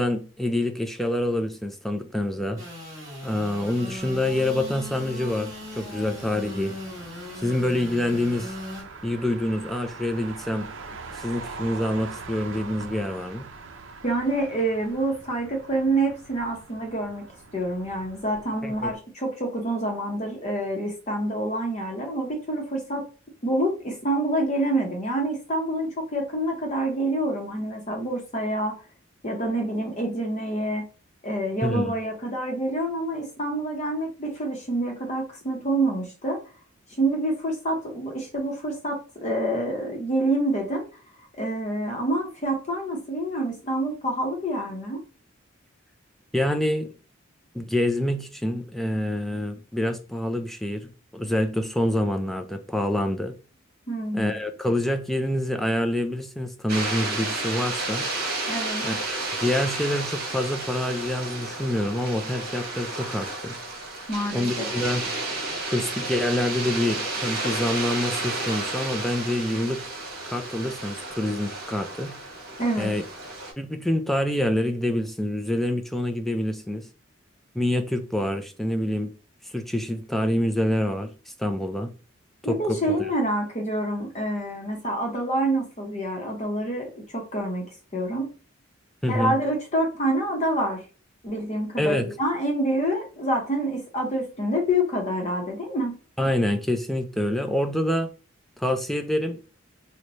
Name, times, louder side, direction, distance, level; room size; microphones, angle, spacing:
voice 1, 0.0-2.6 3.2-6.7 7.4-8.5 9.0-10.7 11.1-13.5 18.6-18.9 31.6-31.9 46.3-46.9 47.5-53.3 54.1-58.1 58.8-63.5 64.3-65.2 65.7-69.8 70.3-72.1 72.8-73.0 73.6-76.9 77.5-79.1 79.5-81.9 82.4-82.8 89.0-89.4 91.8-92.1 96.2-98.1 98.6-99.4, left 1 dB, ahead, 0.3 m, -26 dB
Engine / Sawing, 2.6-8.8, left 1 dB, 15° right, 1.4 m, -38 dB
Motor vehicle (road), 4.0-18.9, right 4 dB, 70° right, 0.5 m, -43 dB
voice 2, 14.0-17.3 17.5-23.1 23.4-28.8 29.2-30.9 31.2-36.4 37.0-40.8 41.4-45.0 53.9-54.4 58.5-58.9 64.1-64.8 72.6-73.0 82.4-87.7 87.9-88.3 89.1-90.8 91.2-96.0, right 1 dB, 35° left, 0.7 m, -27 dB
sound 1, 56.7-73.5, right 2 dB, 50° right, 1.3 m, -32 dB
3.1 x 2.1 x 3.9 m
head